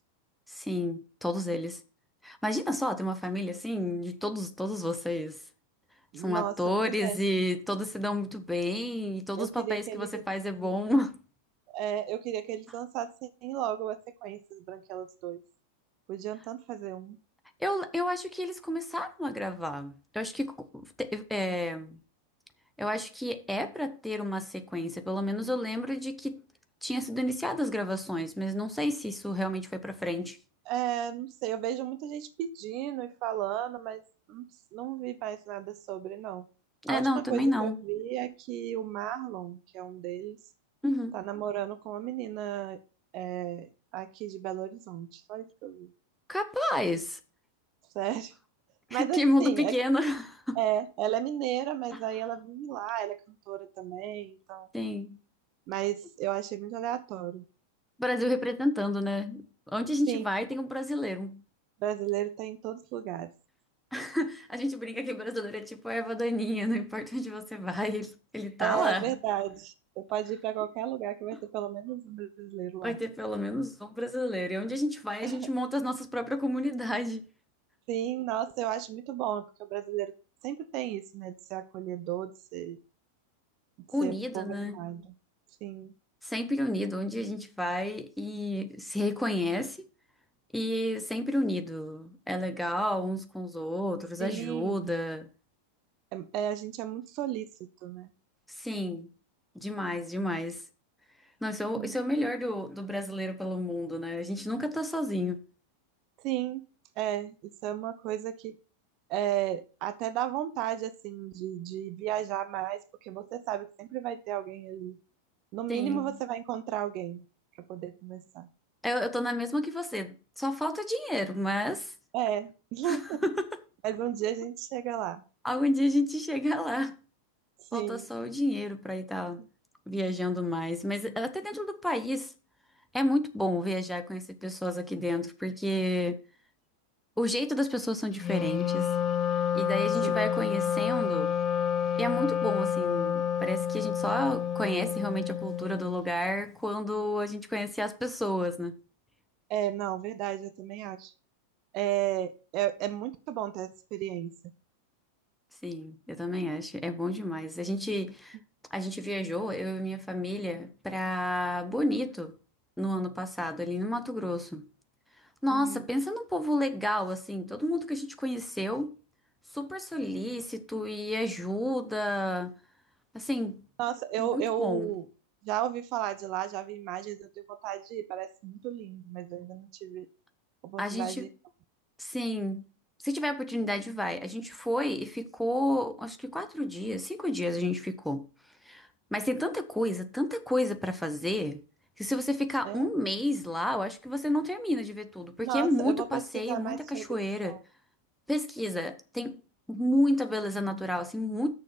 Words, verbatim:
Sim, todos eles. Imagina só, ter uma família assim, de todos, todos vocês. São Nossa, pois atores é. e todos se dão muito bem, e todos os Eu queria papéis que que eles, você faz é bom. é, eu queria que eles lançassem logo as sequências Branquelas dois. Podiam tanto fazer um. Eu, eu acho que eles começaram a gravar. Eu acho que te- é, eu acho que é pra ter uma sequência. Pelo menos eu lembro de que tinha sido iniciadas as gravações, mas não sei se isso realmente foi pra frente. É, não sei, eu vejo muita gente pedindo e falando, mas não, não vi mais nada sobre, não. A É, não, última também coisa que eu não. vi é que o Marlon, que é um deles, tá Uhum. namorando com uma menina é, aqui de Belo Horizonte. Só isso que eu vi. Capaz! Sério. Mas Que mundo assim, é, pequeno. é, ela é mineira, mas aí ela vive lá, ela é cantora também, então. Sim. Mas eu achei muito aleatório. Brasil representando, né? Onde a gente Sim, vai, tem um brasileiro. brasileiro tá em todos os lugares. A gente brinca que o brasileiro é tipo a erva daninha, não importa onde você vai, ele, ele tá É lá. verdade. Você pode ir para qualquer lugar que vai ter pelo menos um brasileiro Vai lá. ter pelo menos um brasileiro. E onde a gente vai, a gente monta as nossas próprias comunidades. Sim, nossa, eu acho muito bom, porque o brasileiro sempre tem isso, né? De ser acolhedor, de ser, de ser Unido, povo né? animado. Sim, Sempre unido, onde a gente vai e se reconhece e sempre unido. É legal uns com os outros, sim. ajuda. É, é, a gente é muito solícito, né? Sim, demais, demais. Não, isso é o, isso é o melhor do, do brasileiro pelo mundo, né? A gente nunca tá sozinho. Sim, é, isso é uma coisa que é, até dá vontade, assim, de, de viajar mais, porque você sabe que sempre vai ter alguém ali. No mínimo Sim. você vai encontrar alguém para poder conversar. Eu, eu tô na mesma que você. Só falta dinheiro, mas É, mas um dia a gente chega lá. algum dia a gente chega lá. Falta Sim, só o dinheiro pra ir estar viajando mais. Mas até dentro do país é muito bom viajar e conhecer pessoas aqui dentro, porque o jeito das pessoas são diferentes. E daí a gente vai conhecendo. E é muito bom, assim. Parece que a gente só conhece realmente a cultura do lugar quando a gente conhece as pessoas, né? é, não, verdade, eu também acho. É, é, é muito bom ter essa experiência. Sim, eu também acho. É bom demais. A gente, a gente viajou, eu e minha família, pra Bonito no ano passado, ali no Mato Grosso. Nossa, Uhum. pensa num povo legal, assim, todo mundo que a gente conheceu, super solícito e ajuda, assim, Nossa, eu, muito bom. eu já ouvi falar de lá, já vi imagens, eu tenho vontade de ir, parece muito lindo, mas eu ainda não tive A oportunidade de gente, ir. sim, se tiver oportunidade, vai. A gente foi e ficou, acho que quatro dias, cinco dias a gente ficou. Mas tem tanta coisa, tanta coisa pra fazer, que se você ficar É. um mês lá, eu acho que você não termina de ver tudo, porque é Nossa, eu muito vou passeio, pesquisar muita mais sobre cachoeira. então. Pesquisa, tem muita beleza natural, assim, muito,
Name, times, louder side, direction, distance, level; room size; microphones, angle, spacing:
voice 1, 0.5-1.8 2.2-5.4 6.2-11.2 17.6-22.0 22.8-26.4 26.8-30.4 36.8-37.8 40.8-41.2 46.3-47.2 48.9-50.6 54.7-55.2 58.0-61.4 63.9-69.1 72.8-77.2 83.9-84.9 86.2-89.9 90.5-95.3 98.6-99.1 99.5-100.6 101.4-105.4 115.7-116.2 118.8-121.9 122.8-123.5 125.4-127.0 127.7-129.4 129.9-132.3 132.9-136.2 137.2-138.9 139.5-141.3 142.0-148.8 155.6-158.4 158.7-162.3 162.8-164.7 165.4-168.9 169.5-172.5 173.1-173.6 174.2-174.9 180.8-181.3 182.0-182.7 183.0-188.2 188.7-191.6 192.0-197.6 198.3-199.4 199.7-201.5, left 1 dB, ahead, 1.0 m, -31 dB
voice 2, 6.1-6.5 6.8-7.2 9.4-10.1 10.8-11.0 11.7-15.4 16.1-17.2 30.7-34.0 34.3-36.5 36.9-40.4 41.1-42.8 43.1-45.9 47.9-48.3 48.9-49.7 50.6-54.7 55.7-57.4 60.1-60.3 61.8-63.3 68.6-73.0 75.2-75.4 77.9-80.1 80.4-82.8 84.0-85.1 85.6-85.9 94.2-94.9 96.1-98.1 101.7-102.0 106.2-106.6 107.0-107.3 107.6-108.6 109.1-115.0 115.5-117.2 117.7-118.5 122.1-123.2 123.8-125.2 127.7-128.1 140.0-140.2 149.5-151.1 151.7-154.3 165.5-165.9 173.8-175.1 175.4-180.1 180.6-181.3 192.6-192.9 195.4-197.6, right 12 dB, 40° right, 0.7 m, -34 dB
Wind instrument woodwind instrument, 138.2-146.0, left 8 dB, 30° left, 0.5 m, -29 dB
6.7 x 6.2 x 6.9 m
figure-of-eight pair, 90°, 0 cm